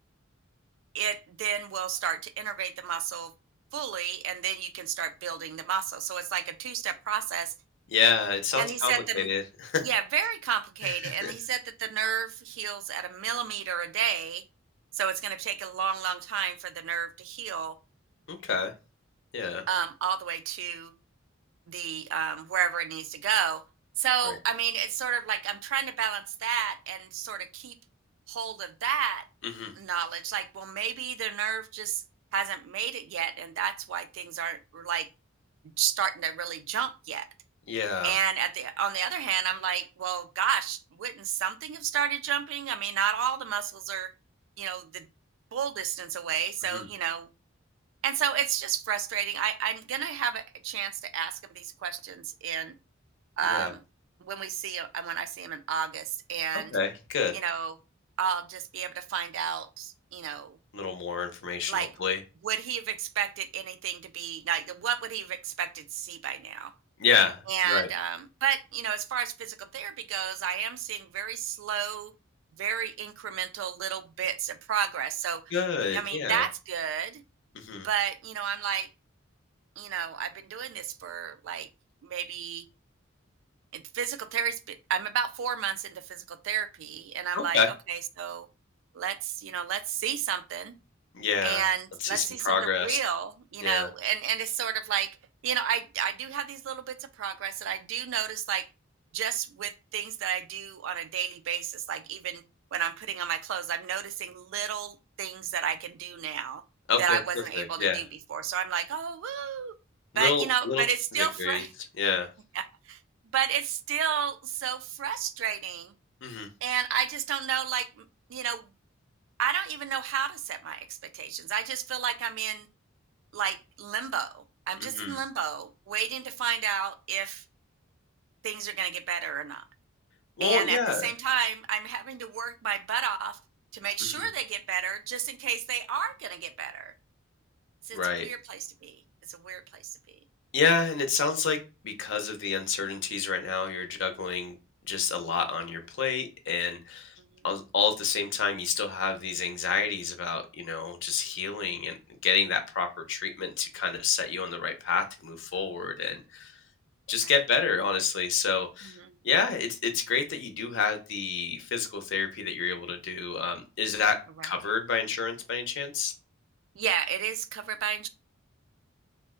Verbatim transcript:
it then will start to innervate the muscle fully, and then you can start building the muscle. So it's like a two-step process. Yeah, it And sounds he said that complicated. yeah, very complicated, and he said that the nerve heals at a millimeter a day, so it's gonna take a long, long time for the nerve to heal, Okay. Yeah. um, all the way to the, um, wherever it needs to go. So, Right. I mean, it's sort of like I'm trying to balance that and sort of keep hold of that Mhm. knowledge. Like, well, maybe the nerve just hasn't made it yet, and that's why things aren't like starting to really jump yet. Yeah. And at the on the other hand, I'm like, well, gosh, wouldn't something have started jumping? I mean, not all the muscles are, you know, the full distance away. So, Mhm. you know, and so it's just frustrating. I, I'm gonna have a, a chance to ask him these questions in Yeah. um when we see him when I see him in August. And, Okay, you good. know, I'll just be able to find out, you know, A little more information, like, hopefully. would he have expected anything to be like what would he have expected to see by now? Yeah, And right. um, but you know, as far as physical therapy goes, I am seeing very slow, very incremental little bits of progress. So I Good, mean, yeah. that's good. Mhm. But you know, I'm like, you know, I've been doing this for like maybe it's physical therapy. I'm about four months into physical therapy, and I'm like, Okay. okay, so let's, you know, let's see something, Yeah, and let's see let's some see something progress. real, you Yeah. know. And and it's sort of like, you know, i i do have these little bits of progress, and I do notice, like, just with things that I do on a daily basis, like even when I'm putting on my clothes, I'm noticing little things that I can do now that I Okay, wasn't perfect, able to yeah. do before. So I'm like, oh, woo. But you Little know, but little it's still fr- victories, yeah. but it's still so frustrating. Mhm. And I just don't know, like, m- you know, I don't even know how to set my expectations. I just feel like I'm in like limbo. I'm just in Mhm. limbo, waiting to find out if things are going to get better or not. Well, And at the yeah. same time, I'm having to work my butt off to make sure Mhm. they get better, just in case they are going to get better. So it's a Right. weird place to be. It's a weird place to be. Yeah, and it sounds like because of the uncertainties right now, you're juggling just a lot on your plate, and Mhm. all all at the same time, you still have these anxieties about, you know, just healing and getting that proper treatment to kind of set you on the right path to move forward and just get better, honestly. So, Mhm. yeah, it's it's great that you do have the physical therapy that you're able to do. Um, is that Right. covered by insurance by any chance? Yeah, it is covered by insurance.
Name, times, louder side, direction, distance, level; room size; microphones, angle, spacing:
voice 1, 0.9-3.3 3.7-7.5 8.5-9.3 9.8-14.4 14.9-17.8 19.7-20.9 21.7-23.6 24.0-27.8 28.3-29.3 29.8-32.0 32.3-35.1 35.8-37.3 38.0-44.1 44.6-45.1 45.5-47.3 48.0-52.7 53.4-53.8 54.2-56.7 57.3-57.8 58.2-60.6 61.7-61.9 62.4-66.7 67.5-72.1 72.5-75.4 75.9-77.2 77.8-78.9 79.8-81.7 82.0-82.7 83.7-87.6 87.9-88.5 88.9-90.7 91.4-95.2 95.4-98.7 99.1-102.4 102.7-106.6 107.0-109.7 110.2-111.7 112.5-113.0 113.3-115.9 116.6-118.0 118.3-118.7 119.4-122.7 123.3-127.4 128.4-129.6 130.4-133.4 133.7-136.9 137.9-139.0 139.3-139.8 147.2-147.3 157.2-157.3 158.8-159.1 164.4-164.5 166.8-168.1, right 8 dB, 70° right, 0.3 m, -31 dB
voice 2, 7.9-9.8 10.8-11.3 18.3-18.7 19.3-19.6 24.2-24.3 29.4-29.7 37.7-38.1 46.6-46.9 53.4-53.7 56.7-57.4 60.7-62.2 67.0-67.9 75.5-76.4 77.5-77.9 87.3-87.7 91.1-91.6 92.0-93.0 93.6-93.9 106.9-107.2 107.5-108.0 110.1-110.8 111.2-111.6 112.0-112.3 116.2-116.5 124.8-125.2 130.4-131.1 134.0-134.3 137.9-138.3 140.5-141.6 141.8-144.5 144.9-147.1 147.4-152.0 152.2-156.5 157.1-159.0 159.2-164.2 164.4-166.1, left 6 dB, 65° left, 0.5 m, -28 dB
2.5 x 2.1 x 3.6 m
head